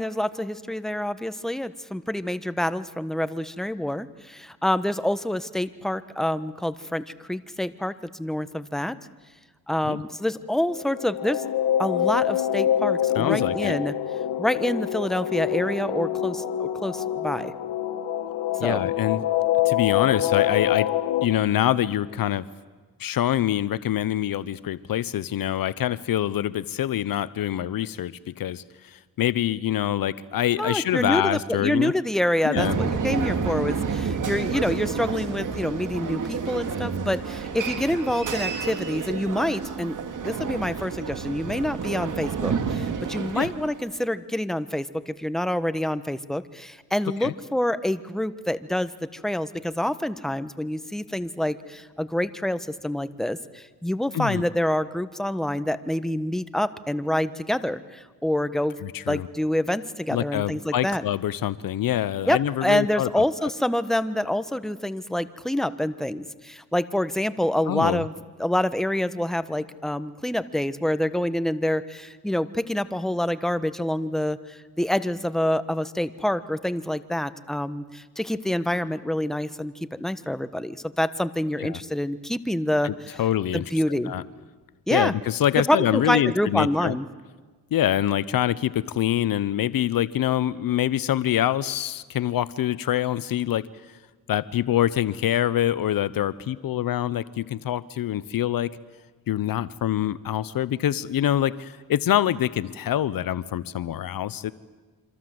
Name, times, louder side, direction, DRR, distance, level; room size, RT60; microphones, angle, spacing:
voice 1, 0.0-9.0 9.7-11.4 11.8-13.9 14.4-17.5 18.6-18.9 30.6-40.0 40.2-58.7 59.1-61.0 62.3-68.1 68.4-83.2 83.5-84.1 84.9-85.1 85.6-87.1, left 1 dB, ahead, 12 dB, 1.3 m, -27 dB
sound 1, 10.6-21.3, left 11 dB, 85° left, 1.8 m, -25 dB
voice 2, 13.1-13.7 18.6-19.2 19.6-20.9 21.2-22.5 23.0-31.9 32.4-32.8 43.3-43.5 47.2-47.3 54.1-54.4 58.8-59.3 60.1-63.1 63.4-63.5 67.7-68.0 81.6-81.8 82.8-83.6 84.0-84.2 84.9-87.0 87.7-93.7 94.3-98.8 99.3-104.5, left 12 dB, 60° left, 17 dB, 0.9 m, -25 dB
sound 2, 32.6-43.8, right 6 dB, 55° right, 2.6 m, -29 dB
26.5 x 25.5 x 7.8 m, 1.3 s
supercardioid pair, 70°, 38 cm